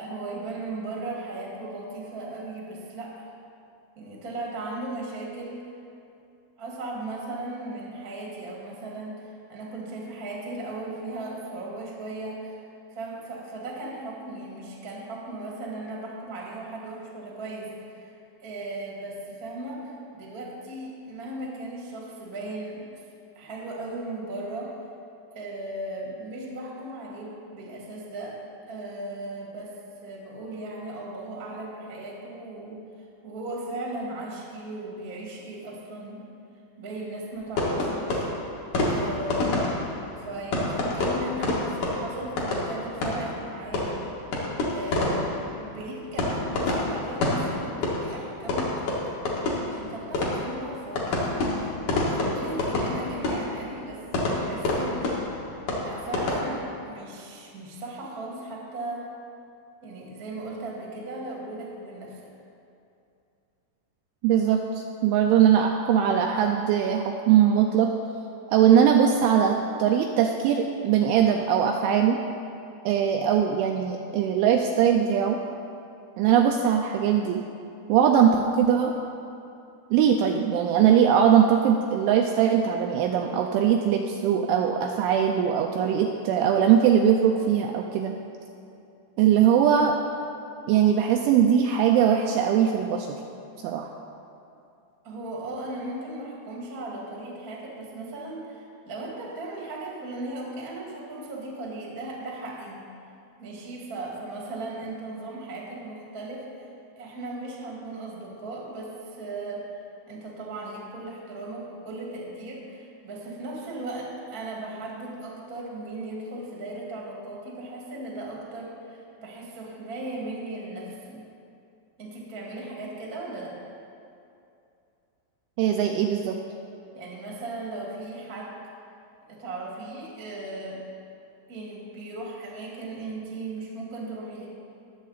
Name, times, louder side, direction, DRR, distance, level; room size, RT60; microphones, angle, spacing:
voice 1, 0.0-3.3 3.9-5.7 6.6-12.6 12.9-18.1 18.4-22.8 23.3-24.7 25.3-28.4 28.7-29.7 30.0-32.8 33.2-36.2 36.8-38.3 38.8-39.7 40.2-44.1 44.7-49.2 49.7-55.3 55.8-59.1 59.8-62.3 95.0-102.8 103.4-106.7 106.9-109.7 110.1-121.2 122.0-123.6 126.9-128.6 129.3-130.8 131.5-134.5, right 2 dB, 50° right, -3 dB, 1.0 m, -37 dB
sound 1, 37.5-56.4, left 2 dB, 60° left, 2.0 m, -28 dB
voice 2, 64.2-67.9 68.5-72.2 72.9-75.4 76.2-77.4 77.9-78.9 79.9-88.2 89.2-89.9 90.7-93.1 93.6-93.9 125.6-126.4, right 8 dB, 85° right, 2 dB, 2.8 m, -21 dB
22.0 x 7.5 x 4.0 m, 2.6 s
omnidirectional pair, 6.0 m